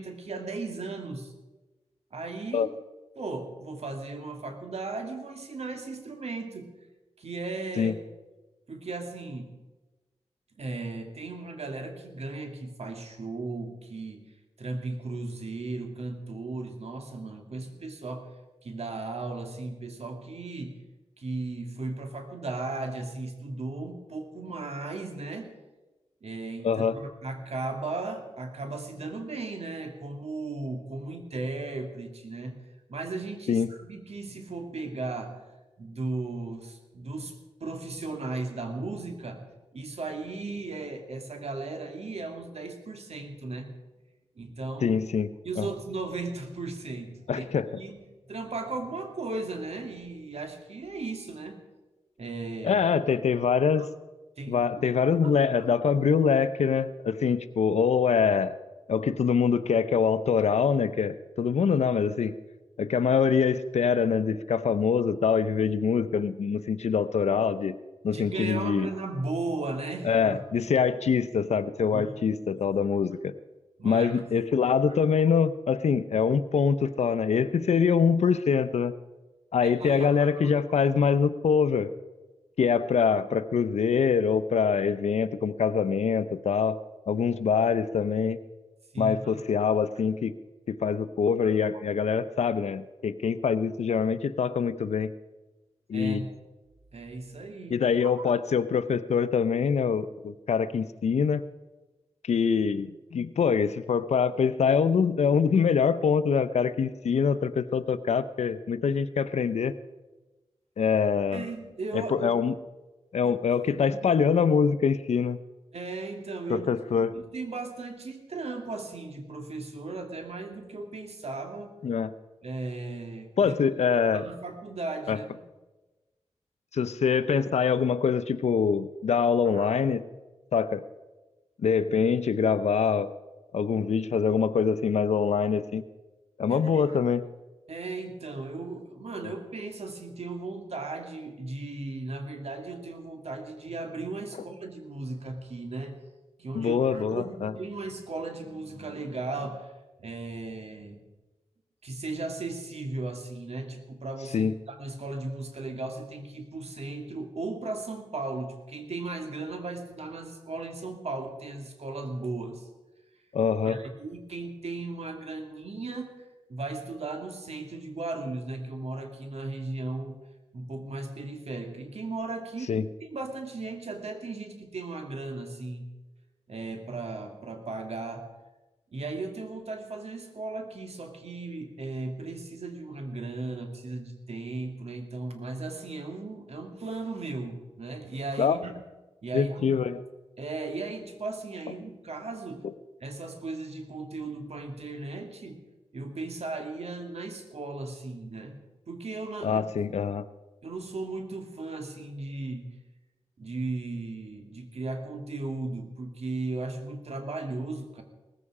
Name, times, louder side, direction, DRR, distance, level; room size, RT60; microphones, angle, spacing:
voice 1, 0.0-1.3 2.1-2.7 3.2-6.7 7.2-7.9 8.7-9.6 10.6-18.3 18.6-20.8 21.2-25.5 26.2-35.4 35.8-43.7 44.4-45.0 45.4-47.5 47.7-51.6 52.2-52.8 53.7-53.8 54.4-54.9 55.2-55.6 68.1-70.7 71.9-72.1 72.5-72.6 73.8-74.3 74.9-75.0 79.6-80.3 88.9-89.4 95.9-96.3 96.9-98.3 111.3-112.4 113.2-113.4 113.7-114.1 115.7-116.7 117.0-121.8 122.4-123.6 124.1-125.4 129.4-129.7 136.5-137.0 137.7-146.0 146.4-149.7 150.0-151.0 151.8-162.7 163.6-166.2 166.5-170.2 170.5-175.9 176.5-178.3 178.9-188.7 189.2-189.7 190.4-192.6 193.0-195.6 195.9-198.6 198.9-199.7 200.6-202.8 203.4-208.0, right 3 dB, 70° right, 5 dB, 2.5 m, -36 dB
voice 2, 26.6-27.0 33.5-33.7 44.8-45.3 45.6-45.7 47.3-47.7 52.6-53.9 54.5-58.6 58.9-62.4 62.8-67.7 68.0-68.9 70.0-73.3 73.8-78.9 79.5-81.9 82.6-86.8 87.1-88.4 89.0-90.3 90.7-95.1 95.9-96.2 97.7-101.4 102.3-109.7 110.8-111.4 111.9-112.5 113.1-115.4 116.5-117.1 121.8-122.1 123.4-124.3 125.1-125.2 126.7-130.0 130.5-130.8 131.6-133.1 133.5-135.8 136.4-137.2 146.5-147.5 154.3-154.5 163.3-163.8 172.7-172.8 188.4-188.6 189.3-190.0 199.4-200.2, left 6 dB, 85° left, 14 dB, 0.8 m, -24 dB
18.5 x 15.0 x 4.9 m, 1.1 s
cardioid pair, 60°, 11 cm